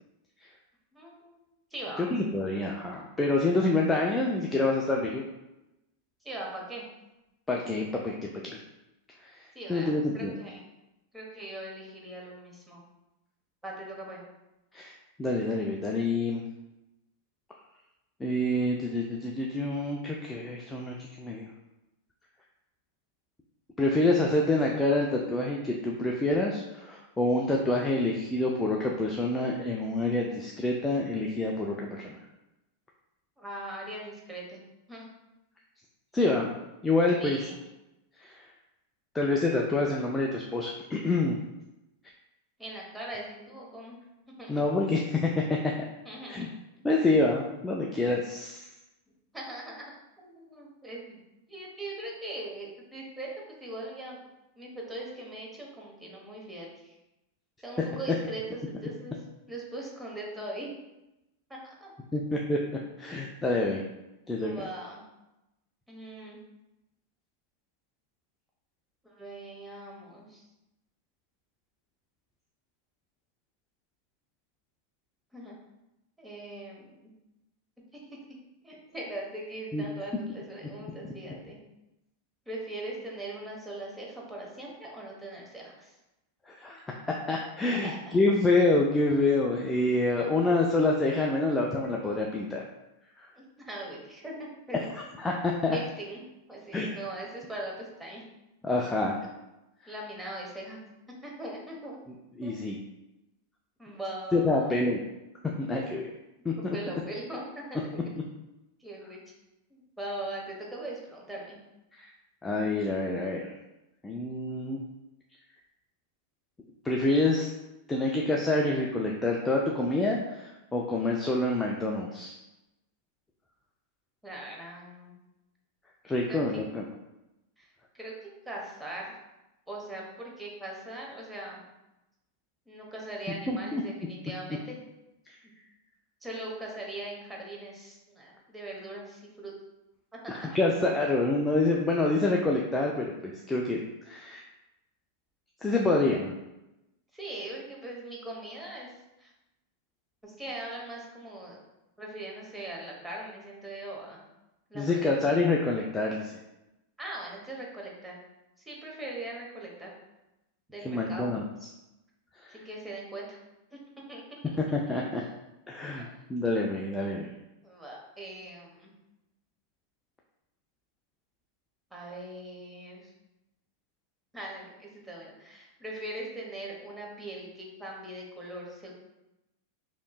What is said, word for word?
Sí va, Yo creo que todavía, ajá. Pero ciento cincuenta años ni siquiera vas a estar vivo. sí va, ¿para qué? ¿Para qué? ¿Para qué? ¿Para qué? Sí No tiene va, creo sentido. que, creo que yo elegiría lo mismo. Va, te toca pues. Dale, dale, ve, dale. Eh, tu, tu, tu, tu, tu, tu, creo que había visto uno aquí que me dio. ¿Prefieres hacerte en la cara el tatuaje que tú prefieras o un tatuaje elegido por otra persona en un área discreta elegida por otra persona? Ah, área discreta. Mm, Sí, va. Igual, pues, Sí, tal vez te tatúas el nombre de tu esposo. en la cara, decís tú, ¿o cómo? No, porque... Pues sí, va. Donde quieras. Es- Sí, es que yo creo que discreto, pues igual ya mis tatuajes que me he hecho, como que no muy, fíjate. Son un poco discretos, entonces los puedo esconder todavía. Dale, ve. Te toca. Va. mm, Veamos. Em, se me hace que están raras las preguntas, fíjate. ¿Prefieres tener una sola ceja para siempre o no tener cejas? Qué feo, qué feo. Eh, una sola ceja, al menos la otra me la podría pintar. A ver, lifting, así, no, ese es para la pestaña. Ajá, Laminado de cejas. y sí. Ceja a Va, pelo, nada que ver. pelo a pelo. Qué recha. Va, va, va, te toca pues preguntarme. A ver, a ver, a ver. Mm, ¿Prefieres tener que cazar y recolectar toda tu comida o comer solo en McDonald's? La gran. Creo Rico, que, rico. creo que cazar. O sea, porque cazar, o sea, no cazaría animales definitivamente. Solo cazaría en jardines ah, de verduras y frutas. Cazar, ¿no? No dice, bueno, dice recolectar, pero pues creo que sí se podría. Sí, porque pues mi comida es, es que hablan más como refiriéndose a la carne, siento yo, a la Dice fruta. cazar y recolectar, dice. Ah, bueno, entonces recolectar. Sí, preferiría recolectar del Que mercado, McDonald's. así que se den cuenta. Dale, güey, dale, güey. Va, em, a ver. Ah, este está bueno. ¿Prefieres tener una piel que cambie de color según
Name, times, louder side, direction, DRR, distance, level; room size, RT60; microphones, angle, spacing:
voice 1, 0.9-1.3 1.7-2.1 6.2-6.9 9.5-10.6 11.1-12.8 13.6-14.2 33.4-34.6 34.9-35.1 37.2-37.6 42.6-44.0 44.4-44.5 46.0-46.9 49.3-51.2 51.5-53.3 53.6-54.2 54.6-57.0 57.6-59.2 59.5-60.7 61.5-61.9 64.4-65.0 65.9-66.4 69.0-70.4 75.3-75.5 76.2-77.1 77.9-78.2 78.6-81.6 82.5-85.9 87.7-88.0 93.3-94.9 95.6-98.2 99.2-99.3 99.9-100.8 101.1-102.0 102.4-102.5 103.8-104.8 106.6-108.0 108.8-109.3 109.7-111.6 124.2-125.2 126.2-126.6 127.6-127.7 127.9-128.1 128.4-129.1 129.7-131.7 132.7-134.8 136.2-139.5 140.2-140.5 145.6-145.7 147.1-148.9 149.2-149.3 150.2-151.6 152.0-154.2 154.7-155.3 157.0-158.2 158.6-159.9 160.7-161.3 162.5-163.4 163.7-163.8 164.1-164.8 165.7-166.2 167.6-168.9 171.9-173.1 174.3-178.9, right 1 dB, 5° right, -3 dB, 1.1 m, -41 dB
voice 2, 2.1-5.3 7.5-8.6 9.4-10.3 14.7-14.9 15.2-16.4 18.2-21.5 23.8-32.2 36.1-36.5 36.8-37.4 38.2-38.4 39.1-41.4 44.5-45.7 46.3-46.5 46.8-48.6 62.1-62.6 63.0-63.8 64.3-64.7 79.7-79.8 86.5-86.8 87.3-92.6 93.2-93.3 95.2-95.8 96.7-97.0 98.6-99.1 102.4-102.8 104.3-105.0 105.6-106.1 106.4-106.8 112.0-112.1 112.4-113.5 114.0-114.8 116.8-117.5 117.9-122.4 126.0-126.8 133.5-133.8 140.3-143.8 144.1-144.4 145.6-146.3 154.7-156.4 160.8-161.4 162.4-162.6 164.7-165.2 165.7-166.0 166.3-167.3, left 2 dB, 10° left, -1 dB, 0.4 m, -27 dB
5.0 x 3.0 x 2.2 m, 0.94 s
figure-of-eight pair, 90°, 0 cm